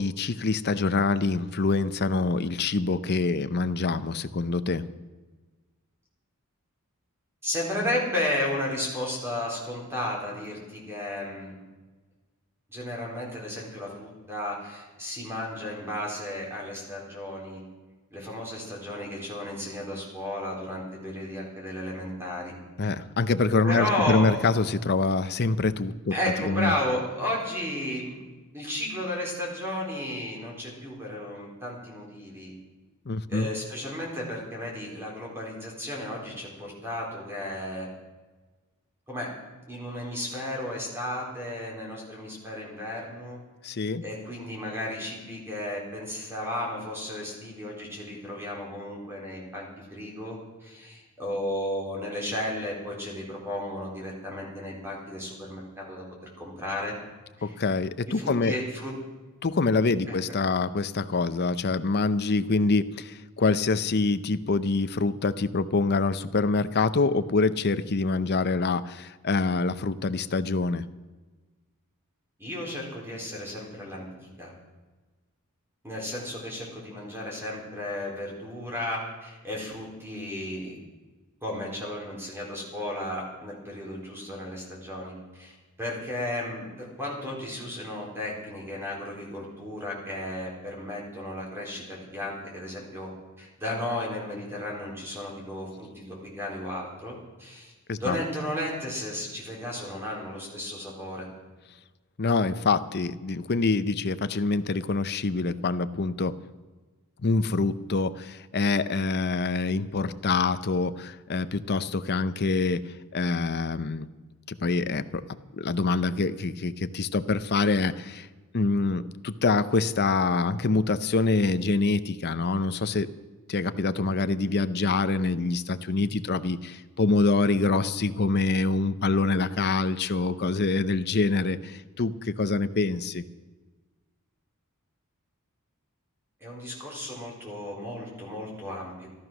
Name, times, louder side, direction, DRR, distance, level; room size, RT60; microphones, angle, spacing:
voice 1, 0.0-4.8 22.8-26.7 33.1-33.5 43.6-44.0 57.4-58.6 59.4-70.9 97.9-98.2 102.2-106.4 107.2-114.1 114.6-115.2 115.6-118.3 118.5-123.1 123.5-133.2, left 3 dB, 50° left, 13 dB, 0.6 m, -25 dB
voice 2, 7.4-11.5 12.7-17.6 18.1-22.5 22.8-22.9 23.6-24.5 26.1-28.3 28.5-32.5 33.3-37.9 39.1-39.3 39.7-43.4 44.0-56.9 57.4-57.6 58.1-58.9 60.1-60.2 72.4-74.5 75.8-80.8 81.4-93.1 93.4-97.7 98.0-101.3 136.4-139.1, left 1 dB, 10° right, -2 dB, 4.0 m, -34 dB
14.0 x 13.0 x 6.2 m, 1.3 s
head